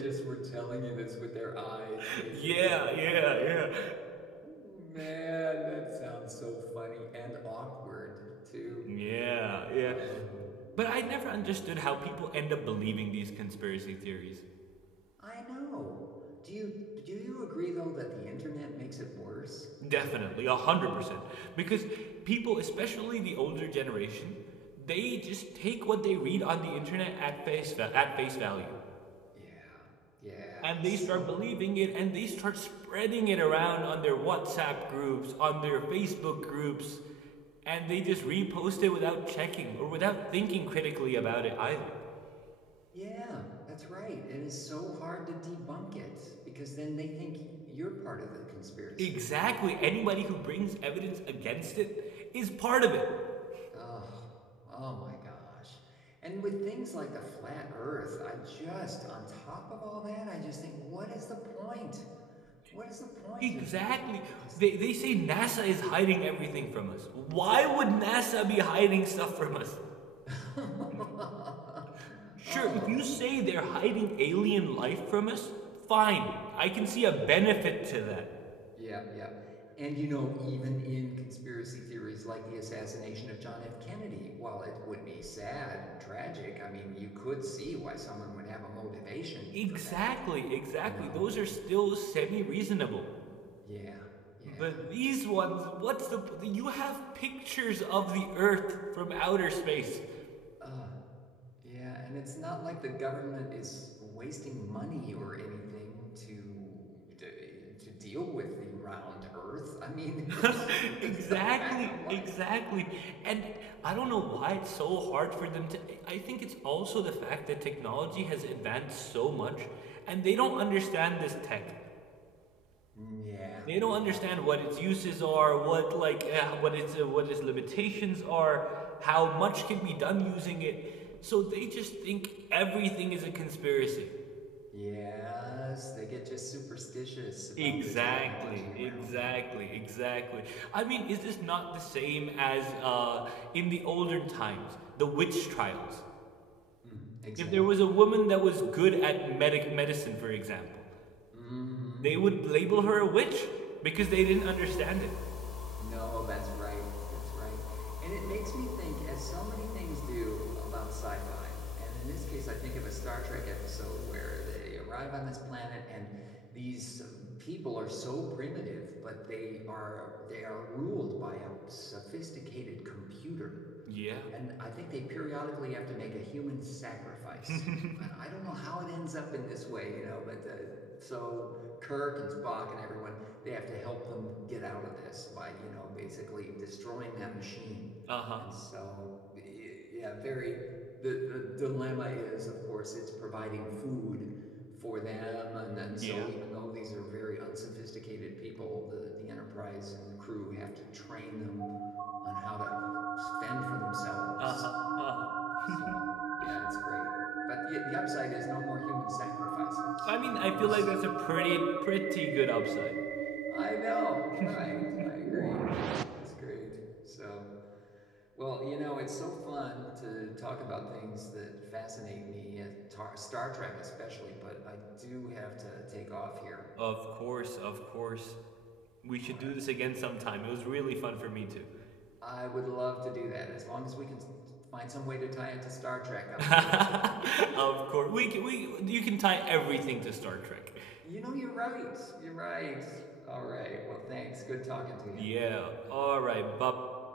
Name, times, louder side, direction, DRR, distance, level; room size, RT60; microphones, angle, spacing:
voice 1, 0.0-3.1 3.8-4.0 4.3-8.9 9.8-11.6 15.2-16.0 16.4-20.1 29.3-29.9 30.2-31.3 38.2-38.3 42.9-49.2 53.7-54.3 54.7-62.0 62.7-63.8 64.4-64.6 70.3-73.1 77.1-77.2 78.8-90.1 90.8-91.3 93.6-94.1 94.4-94.8 100.6-101.0 101.6-110.7 111.0-112.3 112.6-113.2 113.8-114.0 122.9-123.7 124.0-124.2 134.7-139.3 146.8-147.8 151.3-152.2 155.8-173.6 174.3-177.7 178.0-187.9 188.4-190.7 191.0-194.3 194.8-201.8 202.2-202.9 203.2-205.3 205.7-206.1 206.4-207.1 207.5-210.9 213.5-216.8 217.0-217.5 217.9-226.7 229.2-229.7 232.2-234.4 234.7-236.8 241.0-245.3, equal, 15° right, 0 dB, 4.5 m, -41 dB
voice 2, 2.0-3.9 8.9-10.1 10.8-14.4 19.8-24.3 24.8-28.7 30.6-37.0 37.7-41.9 49.0-53.1 63.4-69.7 72.4-75.5 75.9-78.2 89.5-93.0 94.5-100.0 110.3-121.6 123.7-131.0 131.2-134.1 137.6-144.7 145.0-146.0 147.4-150.7 152.0-153.5 153.8-155.1 173.9-174.3 177.5-178.1 188.1-188.4 195.9-196.3 204.4-205.3 205.7-206.0 206.4-206.5 210.1-213.0 214.4-214.5 214.8-214.9 226.8-228.3 229.0-231.6 236.4-241.0 245.2-246.7, right 8 dB, 75° right, 7 dB, 2.3 m, -31 dB
sound 1, 154.0-164.6, left 6 dB, 5° left, 4.8 m, -40 dB
sound 2, 200.9-216.0, right 8 dB, 50° right, 1.1 m, -37 dB
25.5 x 19.5 x 8.9 m, 2.3 s
cardioid pair, 150°, 0 cm